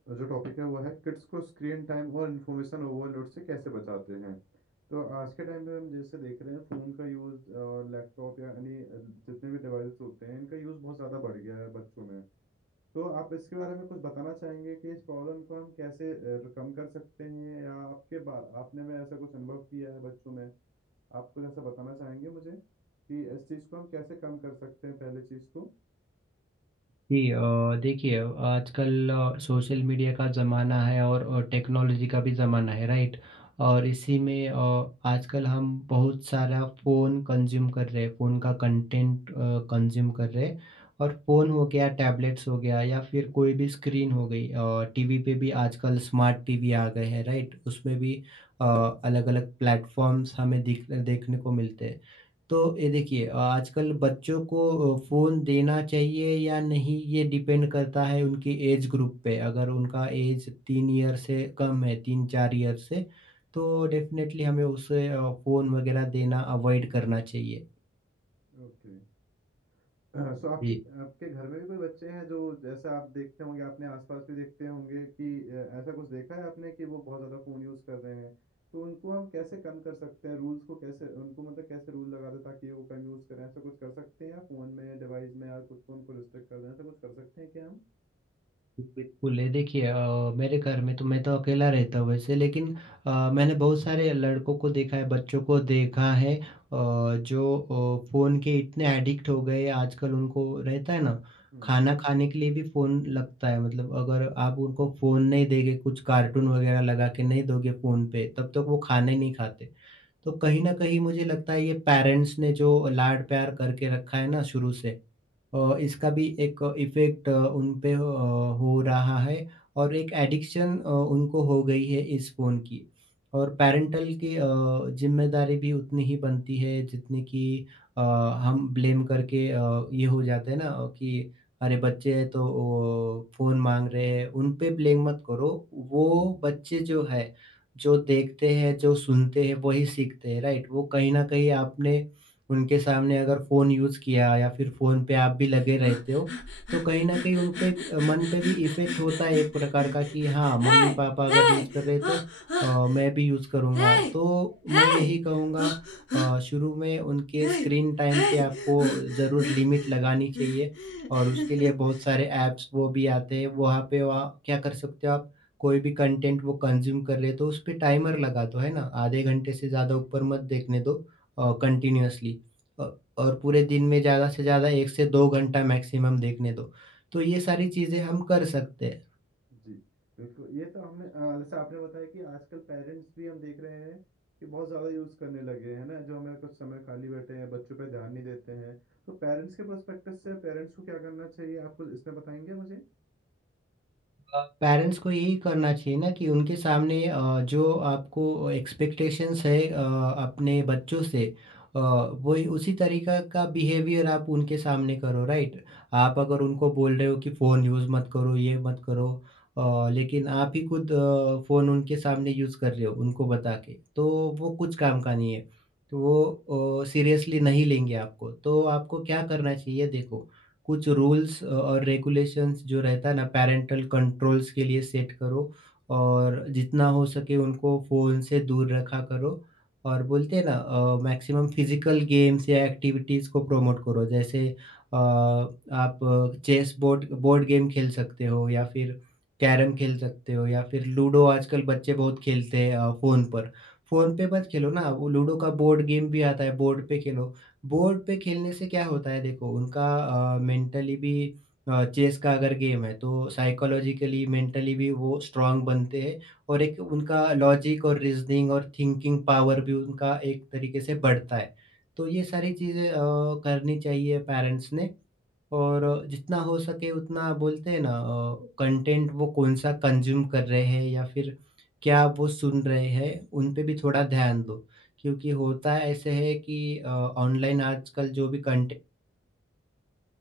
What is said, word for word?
जो टॉपिक है वो है किड्स को स्क्रीन टाइम और इन्फॉर्मेशन ओवरलोड से कैसे बचाते हैं। तो आज के टाइम पे हम जैसे देख रहे हैं फ़ोन का यूज़ और लैपटॉप या यानी जितने भी डिवाइस होते हैं इनका यूज़ बहुत ज़्यादा बढ़ गया है बच्चों में। तो आप इसके बारे में कुछ बताना चाहेंगे कि इस प्रॉब्लम को हम कैसे अ, कम कर सकते हैं, या आपके बाद आपने में ऐसा कुछ अनुभव किया है बच्चों में? आप कुछ ऐसा बताना चाहेंगे मुझे कि इस चीज़ को हम कैसे कम कर सकते हैं पहले चीज़ तो? जी अ, देखिए आजकल अ, सोशल मीडिया का ज़माना है और अ, टेक्नोलॉजी का भी ज़माना है, राइट? और इसी में अ, आजकल हम बहुत सारा फ़ोन कंज्यूम कर रहे हैं, फ़ोन का कंटेंट अ, कंज्यूम कर रहे हैं। और फ़ोन हो गया, टैबलेट्स हो गया या फिर कोई भी स्क्रीन हो गई, अ, टीवी पे भी आजकल स्मार्ट टीवी आ गए हैं, राइट? उसमें भी अ, अलग-अलग प्लेटफ़ॉर्म्स हमें दिख देखने को मिलते हैं। तो ये देखिए अ, आजकल बच्चों को अ, फ़ोन देना चाहिए या नहीं, ये डिपेंड करता है उनकी एज ग्रुप पे। अगर उनका एज तीन ईयर से कम है, तीन चार ईयर से, तो डेफ़िनेटली हमें उसे अ, फ़ोन वग़ैरह देना अवॉइड करना चाहिए। ओके। हाँ, सो आपके जी। आपके घर में भी कोई बच्चे हैं जो जैसा आप देखते होंगे, अपने आस-पास भी देखते होंगे कि अ, ऐसा कुछ देखा है आपने कि वो बहुत ज़्यादा फ़ोन यूज़ कर रहे हैं? तो उनको हम कैसे कम कर सकते हैं? रूल्स को कैसे उनको मतलब कैसे रूल लगा दें ताकि वो कम यूज़ करें? ऐसा कुछ कर सकते हैं फ़ोन में, डिवाइस में, या कुछ को उनको रिस्ट्रिक्ट कर दें, ऐसा कुछ कर सकते हैं क्या हम? बिल्कुल, ये देखिए अ, मेरे घर में तो मैं तो अकेला रहता हूँ वैसे, लेकिन अ, मैंने बहुत सारे लड़कों को देखा है, बच्चों को देखा है, अ, जो अ, फ़ोन के इतने एडिक्ट हो गए आजकल, उनको रहता है ना, हुँ, खाना खाने के लिए भी फ़ोन लगता है। मतलब अगर आप उनको फ़ोन नहीं देंगे, कुछ कार्टून वगैरह लगा के नहीं दोगे फ़ोन पे, तब तक वो खाना ही नहीं खाते। तो कहीं न कहीं मुझे लगता है ये पेरेंट्स ने जो लाड-प्यार करके रखा है ना शुरू से, अ, इसका भी एक इफ़ेक्ट उन पे अ, हो रहा है। और एक एडिक्शन अ, उनको हो गई है इस फ़ोन की। और पैरेंटल की अ, ज़िम्मेदारी भी उतनी ही बनती है जितनी कि अ, हम ब्लेम करके अ, ये हो जाते हैं ना कि अरे बच्चे हैं तो वो फ़ोन माँग रहे हैं, उन पे ब्लेम मत करो। वो बच्चे जो है, जो देखते हैं, जो सुनते हैं वही सीखते हैं, राइट? वो कहीं न कहीं आपने उनके सामने अगर फ़ोन यूज़ किया या फिर फ़ोन पे आप भी लगे रहते हो, तो कहीं न कहीं उनको एक अ, मन पे भी इफ़ेक्ट होता है एक प्रकार का कि हाँ, Hey! मम्मी-पापा अगर यूज़ Hey! कर रहे हैं तो अ, मैं भी यूज़ करूँगा। Hey! तो मैं Hey! यही कहूँगा, अ, शुरू में उनके Hey! स्क्रीन टाइम पे Hey! आपको ज़रूर लिमिट लगानी चाहिए। और उसके लिए बहुत सारे ऐप्स वो भी आते हैं, वहाँ पे वहाँ क्या कर सकते हो आप, कोई भी कंटेंट वो कंज़्यूम कर रहे हैं तो उस पे टाइमर लगा दो, है ना? आधे घंटे से ज़्यादा ऊपर मत देखने दो अ, कंटिन्यूअसली। अ, और पूरे दिन में ज़्यादा से ज़्यादा एक से दो घंटा मैक्सिमम देखने दो। तो ये सारी चीज़ें हम कर सकते हैं। जी, बिल्कुल। ये तो हमने अ, जैसे आपने बताया कि आजकल पेरेंट्स भी हम देख रहे हैं कि बहुत ज़्यादा यूज़ करने लगे हैं ना, जो हमें कुछ समय खाली बैठे हैं, बच्चों पे ध्यान नहीं देते हैं। तो पेरेंट्स के पर्सपेक्टिव से पेरेंट्स को क्या करना चाहिए? आप कुछ इसमें बताएँगे मुझे? अ, पेरेंट्स को यही करना चाहिए ना कि उनके सामने अ, जो आपको एक्सपेक्टेशंस है अ, अपने बच्चों से, अ, वही उसी तरीका का बिहेवियर आप उनके सामने करो, राइट? आप अगर उनको बोल रहे हो कि फ़ोन यूज़ मत करो, ये मत करो, अ, लेकिन आप ही खुद अ, फ़ोन उनके सामने यूज़ कर रहे हो उनको बता के, तो वो कुछ काम का नहीं है। तो वो अ, सीरियसली नहीं लेंगे आपको। तो आपको क्या करना चाहिए देखो, कुछ रूल्स और रेगुलेशंस जो रहता है ना पैरेंटल कंट्रोल्स के लिए सेट करो। और जितना हो सके उनको फ़ोन से दूर रखा करो। और बोलते हैं ना मैक्सिमम फिजिकल गेम्स या एक्टिविटीज़ को प्रमोट करो, जैसे अ, आप चेस बोर्ड बोर्ड गेम खेल सकते हो या फिर कैरम खेल सकते हो या फिर लूडो आजकल बच्चे बहुत खेलते हैं अ, फ़ोन पर। फ़ोन पे मत खेलो ना, वो लूडो का बोर्ड गेम भी आता है, बोर्ड पे खेलो। बोर्ड पे खेलने से क्या होता है देखो, उनका अ, मेंटली भी अ, चेस का अगर गेम है तो साइकोलॉजिकली मेंटली भी वो स्ट्रांग बनते हैं। और एक उनका लॉजिक और रीजनिंग और थिंकिंग पावर भी उनका एक तरीके से बढ़ता है। तो ये सारी चीज़ें अ, करनी चाहिए पेरेंट्स ने। और जितना हो सके उतना बोलते हैं ना, कंटेंट वो कौन सा कंज्यूम कर रहे हैं या फिर क्या वो सुन रहे हैं, उन पे भी थोड़ा ध्यान दो। क्योंकि होता ऐसे है कि ऑनलाइन आजकल जो भी कंटेंट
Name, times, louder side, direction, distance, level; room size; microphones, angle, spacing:
voice 1, 0.0-4.4 4.9-12.2 12.9-20.5 21.1-22.6 23.1-25.7 68.5-69.0 70.1-78.3 78.7-87.8 101.5-101.8 179.6-179.8 180.2-184.0 184.4-188.7 189.2-192.8, right 3 dB, 55° right, 0.8 m, -39 dB
voice 2, 27.1-52.2 52.5-63.0 63.5-67.6 70.6-70.8 89.0-101.2 101.6-109.5 109.8-110.0 110.2-114.9 115.5-119.4 119.8-122.8 123.3-127.6 128.0-131.2 131.6-137.5 137.8-142.0 142.5-146.3 146.7-152.2 152.6-155.7 156.1-160.7 161.1-165.2 165.6-171.0 171.4-172.3 172.8-172.9 173.2-178.9 194.3-209.2 209.6-215.4 215.9-220.2 220.7-225.4 225.9-229.3 229.8-238.9 239.4-247.3 247.6-251.3 251.7-261.5 262.0-264.9 265.5-271.3 271.8-274.6 275.0-278.7, right 1 dB, 25° right, 0.7 m, -25 dB
sound 1, 145.8-146.0 146.3-151.0 151.3-152.7 153.7-154.1 154.7-155.1 155.6-156.3 157.4-157.7 158.1-160.0 160.3-161.7, left 3 dB, 65° left, 0.7 m, -26 dB
4.1 x 2.9 x 2.4 m
head